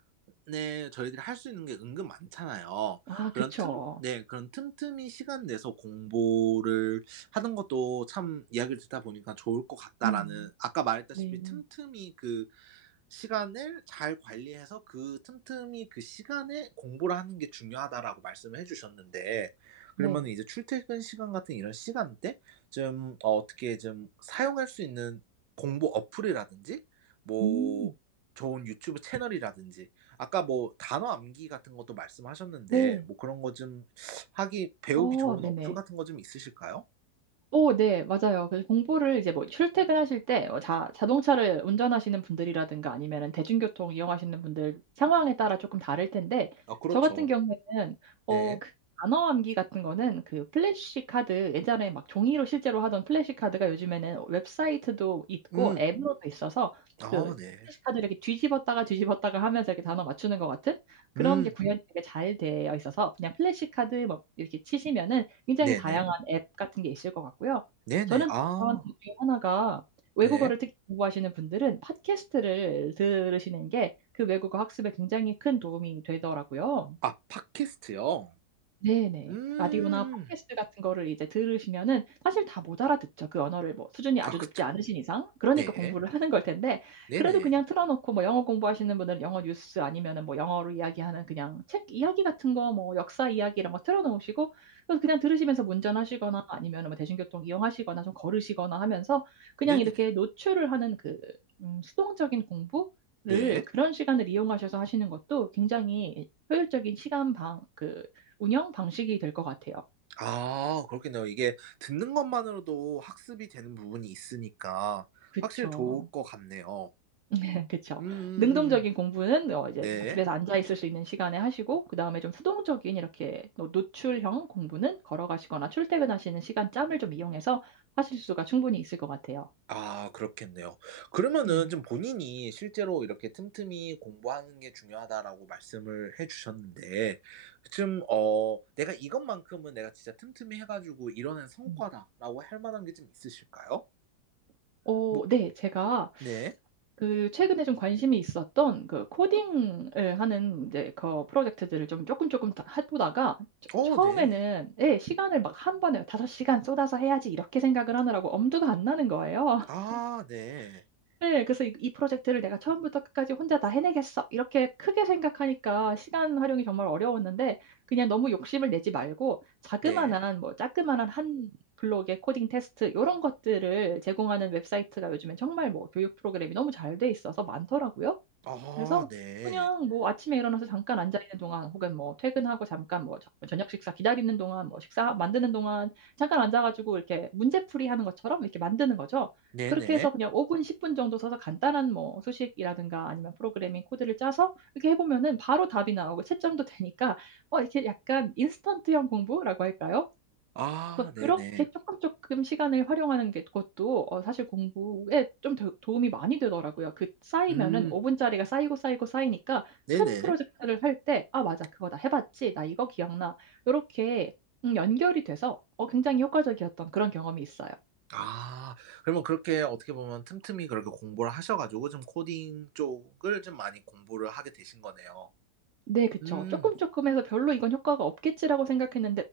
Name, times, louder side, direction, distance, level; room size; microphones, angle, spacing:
voice 1, 0.5-25.2 25.6-26.8 27.3-27.9 28.4-29.9 30.2-36.8 46.7-47.3 48.3-48.6 55.5-55.8 57.0-57.6 61.2-61.5 65.6-66.0 67.9-68.8 70.2-70.5 77.0-78.3 79.3-80.3 84.2-84.7 85.6-85.9 87.1-87.5 99.6-99.8 103.3-103.6 110.2-116.9 118.0-118.8 119.8-120.2 129.7-143.8 145.1-145.2 146.2-146.5 153.7-154.3 159.7-160.8 169.8-170.2 178.5-179.7 189.5-190.1 200.6-201.6 207.5-207.9 209.9-210.3 218.1-225.3 226.2-226.6, right 10 dB, 85° right, 1.2 m, -34 dB
voice 2, 3.1-4.0 10.0-10.3 11.2-11.6 20.0-20.2 27.4-27.9 32.7-33.1 35.0-35.8 37.5-46.5 46.9-48.7 49.0-56.7 57.1-57.3 57.7-61.8 62.0-67.6 68.1-68.3 68.6-68.8 69.0-69.8 70.2-73.9 74.2-77.0 78.8-80.0 80.3-101.3 101.6-102.9 103.2-106.2 106.5-108.0 108.4-109.8 115.6-115.9 117.3-127.7 128.0-129.4 131.5-131.6 141.7-141.8 144.9-146.4 147.0-153.3 154.0-159.7 161.2-167.5 167.9-169.4 169.6-171.5 171.8-178.2 178.8-179.1 179.4-189.3 189.7-200.1 201.2-202.0 202.3-209.7 210.0-214.3 214.6-217.7 225.9-229.2, right 7 dB, 70° right, 0.7 m, -29 dB
5.9 x 3.4 x 2.5 m
omnidirectional pair, 1.8 m